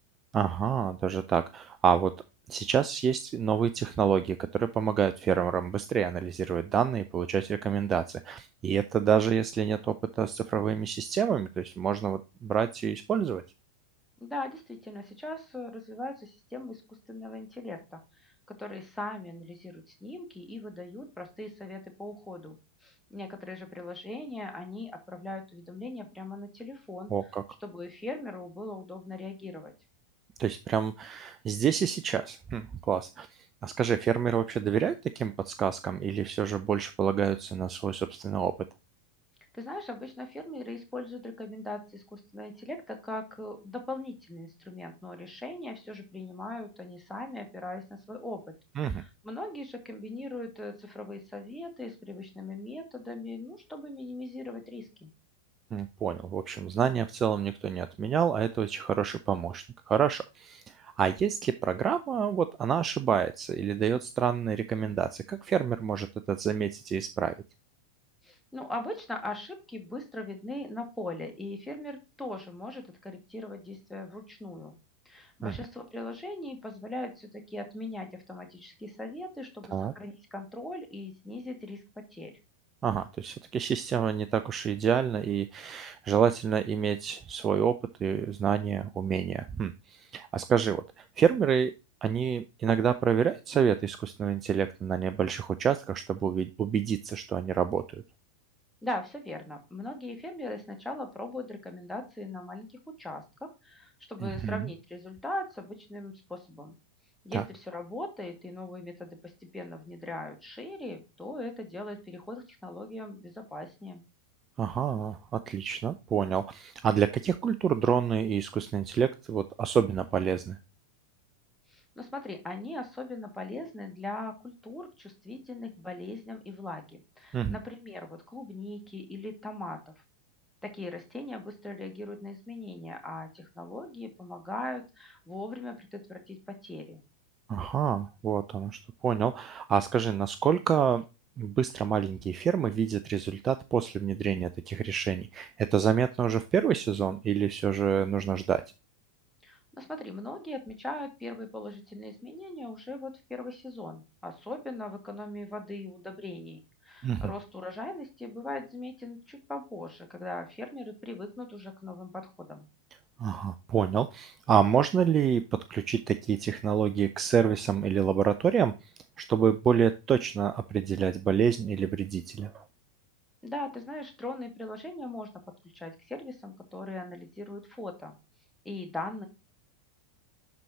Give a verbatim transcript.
Ага, даже так. А вот сейчас есть новые технологии, которые помогают фермерам быстрее анализировать данные и получать рекомендации. И это даже если нет опыта с цифровыми системами, то есть можно вот брать и использовать. Да, действительно, сейчас э, развиваются системы искусственного интеллекта, которые сами анализируют снимки и выдают простые советы по уходу. Некоторые же приложения, они отправляют уведомления прямо на телефон, О, как. чтобы фермеру было удобно реагировать. То есть прям здесь и сейчас. Хм, класс. А скажи, фермеры вообще доверяют таким подсказкам или все же больше полагаются на свой собственный опыт? Ты знаешь, обычно фермеры используют рекомендации искусственного интеллекта как э, дополнительный инструмент, но решения все же принимают они сами, опираясь на свой опыт. Мгм. Многие же комбинируют э, цифровые советы с привычными методами, ну, чтобы минимизировать риски. М, Понял. В общем, знания в целом никто не отменял, а это очень хороший помощник. Хорошо. А если программа, вот она ошибается или дает странные рекомендации, как фермер может это заметить и исправить? Ну, обычно ошибки быстро видны на поле, и фермер тоже может откорректировать действия вручную. Мгм. Большинство приложений позволяют все-таки отменять автоматические советы, чтобы Так. сохранить контроль и снизить риск потерь. Ага, то есть все-таки система не так уж и идеальна, и желательно иметь свой опыт и знания, умения. Хм. А скажи, вот фермеры, они иногда проверяют советы искусственного интеллекта на небольших участках, чтобы уве- убедиться, что они работают? Да, все верно. Многие фермеры сначала пробуют рекомендации на маленьких участках, чтобы Мгм. сравнить результат с обычным способом. Если Так. все работает и новые методы постепенно внедряют шире, то это делает переход к технологиям безопаснее. Ага, отлично, понял. А для каких культур дроны и искусственный интеллект вот особенно полезны? Но смотри, они особенно полезны для культур, чувствительных к болезням и влаге. Мгм. Например, вот клубники или томатов. Такие растения быстро реагируют на изменения, а технологии помогают вовремя предотвратить потери. Ага, вот оно что, понял. А скажи, насколько быстро маленькие фермы видят результат после внедрения таких решений? Это заметно уже в первый сезон или все же нужно ждать? Но смотри, многие отмечают первые положительные изменения уже вот в первый сезон, особенно в экономии воды и удобрений. Мгм. Рост урожайности бывает заметен чуть попозже, когда фермеры привыкнут уже к новым подходам. Ага, понял. А можно ли подключить такие технологии к сервисам или лабораториям, чтобы более точно определять болезнь или вредителя? Да, ты знаешь, дронные приложения можно подключать к сервисам, которые анализируют фото и данные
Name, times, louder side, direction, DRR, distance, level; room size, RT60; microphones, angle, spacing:
voice 1, 0.3-2.1 2.5-13.4 27.1-27.4 30.4-38.5 48.8-49.0 55.7-67.3 75.4-75.5 79.7-79.9 82.8-87.7 88.0-91.7 92.0-98.0 104.2-104.6 107.3-107.4 114.6-120.6 127.3-127.6 137.5-141.0 141.4-148.6 157.0-157.3 163.2-165.4 165.7-168.9 169.2-172.6, right 8 dB, 25° right, 13 dB, 0.5 m, -28 dB
voice 2, 14.2-22.6 22.8-27.1 27.6-29.7 39.5-55.1 68.2-74.8 75.1-81.8 82.1-82.3 98.8-106.7 107.2-114.0 121.7-129.9 130.6-137.0 149.4-162.7 173.4-175.3 175.7-178.2 178.6-179.3, left 2 dB, 5° left, 2 dB, 2.1 m, -40 dB
11.0 x 4.6 x 2.9 m, 0.27 s
figure-of-eight pair, 90°, 0 cm